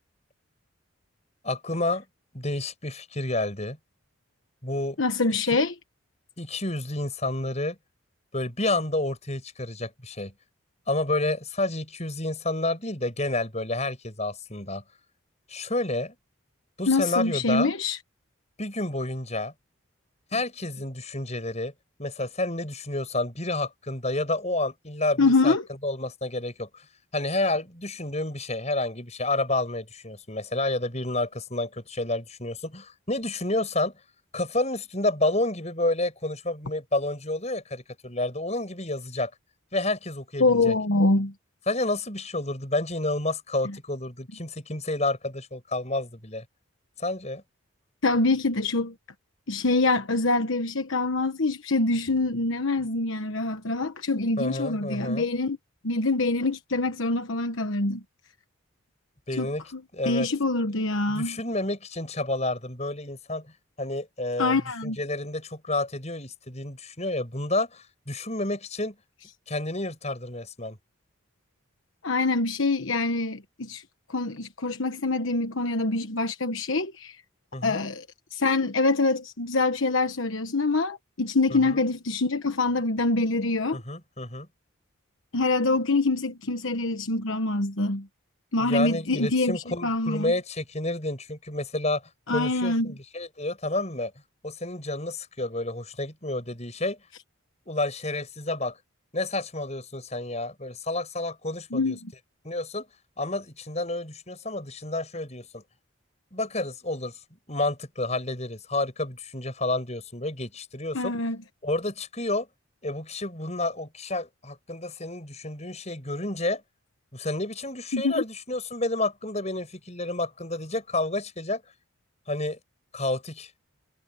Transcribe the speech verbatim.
Aklıma değişik bir fikir geldi. Bu Nasıl bir iki, şey? iki yüzlü insanları böyle bir anda ortaya çıkaracak bir şey. Ama böyle sadece iki yüzlü insanlar değil de genel böyle herkes aslında. Şöyle bu Nasıl bir senaryoda şeymiş? bir gün boyunca herkesin düşünceleri, mesela sen ne düşünüyorsan biri hakkında ya da o an illa Hı birisi hı. hakkında olmasına gerek yok. Hani her düşündüğün bir şey, herhangi bir şey, araba almayı düşünüyorsun mesela ya da birinin arkasından kötü şeyler düşünüyorsun. Ne düşünüyorsan kafanın üstünde balon gibi böyle konuşma baloncu oluyor ya karikatürlerde, onun gibi yazacak ve herkes okuyabilecek. Oo. Sence nasıl bir şey olurdu? Bence inanılmaz kaotik olurdu. Kimse kimseyle arkadaş ol kalmazdı bile. Sence? Tabii ki de çok şey yani özel diye bir şey kalmazdı. Hiçbir şey düşünemezdim yani rahat rahat. Çok Hı ilginç hı hı. olurdu ya. hı. Beynin, bildiğin beynini kitlemek zorunda falan kalırdın. Beynini Çok kit- değişik evet. olurdu ya. Düşünmemek için çabalardım. Böyle insan hani e, Aynen. düşüncelerinde çok rahat ediyor, istediğini düşünüyor ya. Bunda düşünmemek için kendini yırtardın resmen. Aynen bir şey yani hiç, konu, hiç konuşmak istemediğim bir konu ya da bir, başka bir şey. Hı Ee, hı. Sen evet evet güzel bir şeyler söylüyorsun ama Hı içindeki hı. negatif düşünce kafanda birden beliriyor. Hı hı. Hı hı. Herhalde o gün kimse kimseyle iletişim kuramazdı. Yani Mahremiyet di- diye bir iletişim şey kur- kalmıyor. kurmaya çekinirdin. Çünkü mesela konuşuyorsun, bir Aynen. şey diyor, tamam mı? O senin canını sıkıyor, böyle hoşuna gitmiyor o dediği şey. Ulan şerefsize bak. Ne saçmalıyorsun sen ya? Böyle salak salak konuşma diyorsun. Dinliyorsun ama içinden öyle düşünüyorsun ama dışından şöyle diyorsun. Bakarız, olur, mantıklı, hallederiz, harika bir düşünce falan diyorsun, böyle geçiştiriyorsun. Evet. Orada çıkıyor. E bu kişi bununla, o kişi hakkında senin düşündüğün şeyi görünce, bu sen ne biçim düş şeyler düşünüyorsun benim hakkımda, benim fikirlerim hakkında diyecek, kavga çıkacak. Hani kaotik.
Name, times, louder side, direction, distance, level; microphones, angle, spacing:
voice 1, 1.4-2.0 2.3-3.8 4.6-5.0 5.4-5.6 6.4-7.8 8.3-10.3 10.9-14.8 15.5-16.2 16.8-17.7 18.6-19.5 20.3-21.7 22.0-25.5 25.8-26.8 27.1-33.9 34.3-39.3 39.7-40.7 41.7-46.4 47.0-47.4 54.4-55.2 59.3-59.6 59.9-60.3 61.1-63.5 63.8-69.0 69.5-70.8 77.5-77.8 81.5-81.6 83.7-84.5 88.6-92.0 92.3-94.1 94.4-97.0 97.7-98.8 99.1-102.0 102.4-102.9 103.2-105.6 106.3-107.2 107.5-111.1 111.6-112.5 112.8-116.6 117.1-121.6 122.3-122.6 122.9-123.5, left 2 dB, 30° left, 7.3 m, -30 dB
voice 2, 5.0-5.7 16.9-18.0 25.2-25.6 40.4-41.3 43.6-43.7 48.0-48.9 49.5-55.6 55.8-58.0 59.4-59.8 60.1-61.4 64.4-65.0 72.0-73.8 74.1-77.2 77.6-78.1 78.3-83.8 85.3-88.1 88.5-90.3 92.3-92.9 101.7-102.1 110.9-111.4 117.9-118.2, left 3 dB, 70° left, 1.2 m, -25 dB
head